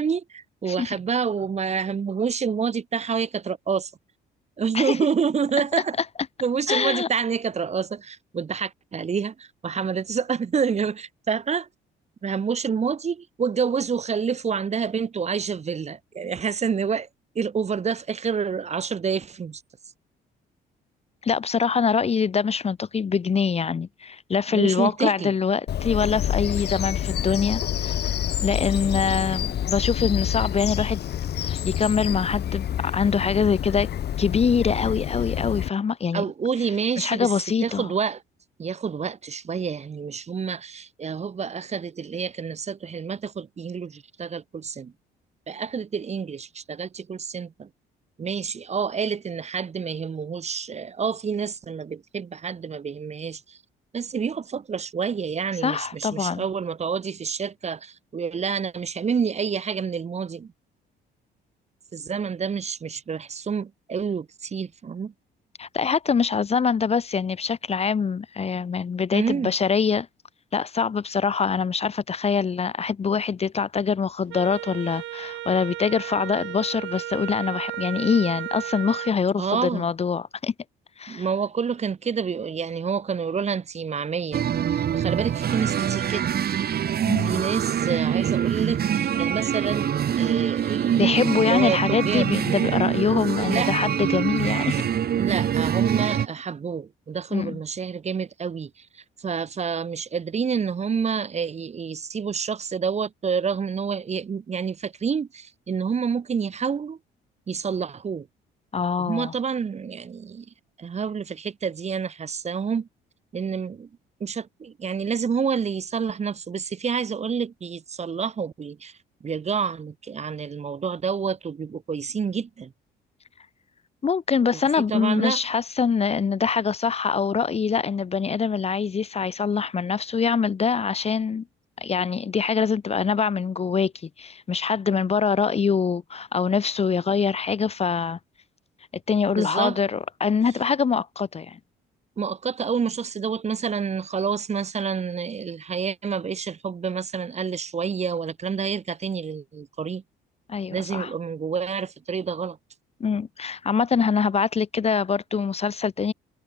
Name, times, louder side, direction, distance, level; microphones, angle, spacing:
voice 1, 0.0-3.9 4.6-6.0 6.4-11.7 12.2-17.1 17.3-19.6 24.5-25.3 36.1-37.3 37.6-38.2 38.6-44.9 45.5-47.7 48.2-53.6 53.9-60.5 61.9-65.1 69.1-69.5 79.4-79.9 81.1-84.4 84.7-86.3 87.2-89.9 90.2-92.3 93.4-93.7 95.2-107.0 107.5-108.3 109.0-110.5 110.8-112.9 113.3-113.9 114.2-118.9 119.2-122.7 124.5-124.6 124.9-125.4 139.4-139.8 142.2-150.0 150.7-152.6, right 6 dB, 35° right, 1.0 m, -28 dB
voice 2, 6.7-7.1 21.2-28.1 28.4-31.0 31.4-33.9 34.2-36.2 37.0-37.9 55.6-56.4 65.6-70.1 70.5-80.5 81.0-81.3 87.1-87.4 91.0-94.8 97.3-97.6 108.7-109.3 124.0-131.4 131.8-133.9 134.2-138.2 139.1-141.6 150.5-151.1 153.0-156.1, left 6 dB, 30° left, 0.8 m, -24 dB
Bird vocalization bird call bird song, 25.7-35.7, left 10 dB, 55° left, 1.3 m, -27 dB
Wind instrument woodwind instrument, 74.3-79.2, right 15 dB, 75° right, 2.2 m, -34 dB
sound 1, 84.3-96.3, right 9 dB, 50° right, 1.6 m, -24 dB
supercardioid pair, 80°, 20 cm